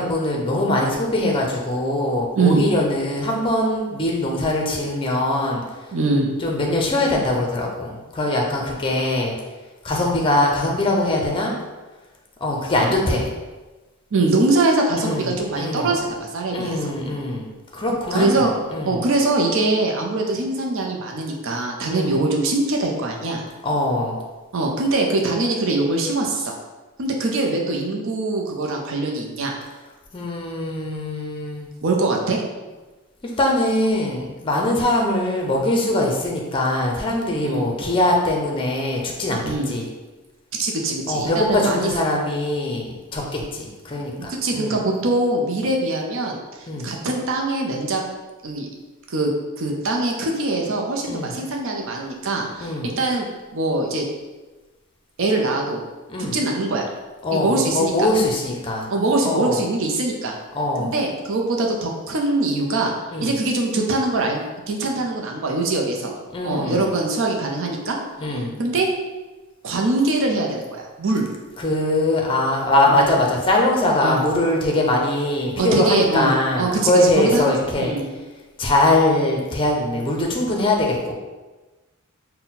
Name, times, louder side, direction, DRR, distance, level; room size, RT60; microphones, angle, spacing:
voice 1, 0.0-5.6 6.4-9.4 9.8-11.5 12.4-13.3 15.0-15.9 16.5-17.5 17.7-19.1 21.9-22.2 23.6-24.2 30.1-31.7 33.2-39.9 41.1-44.8 46.7-46.9 51.1-51.3 52.6-52.9 56.1-56.4 57.2-58.9 59.2-59.6 60.5-60.9 63.1-63.3 66.3-66.9 68.2-68.5 71.6-77.9 78.6-81.1, left 1 dB, 25° left, 0 dB, 0.6 m, -22 dB
voice 2, 5.9-6.3 14.1-16.8 18.1-18.5 18.9-23.4 24.5-26.6 27.0-29.6 31.8-32.4 37.4-37.6 39.4-39.7 40.6-41.9 44.2-48.0 48.4-48.7 49.1-49.3 49.6-53.3 53.5-54.1 55.2-55.8 56.2-56.9 57.3-58.1 58.9-60.4 60.8-62.9 63.2-66.1 66.4-68.0 68.6-68.9 69.6-71.3 72.9-73.1 74.0-74.2 75.6-76.3 76.6-78.1, right 2 dB, 60° right, 1 dB, 0.6 m, -22 dB
4.0 x 2.2 x 4.0 m, 1.2 s
head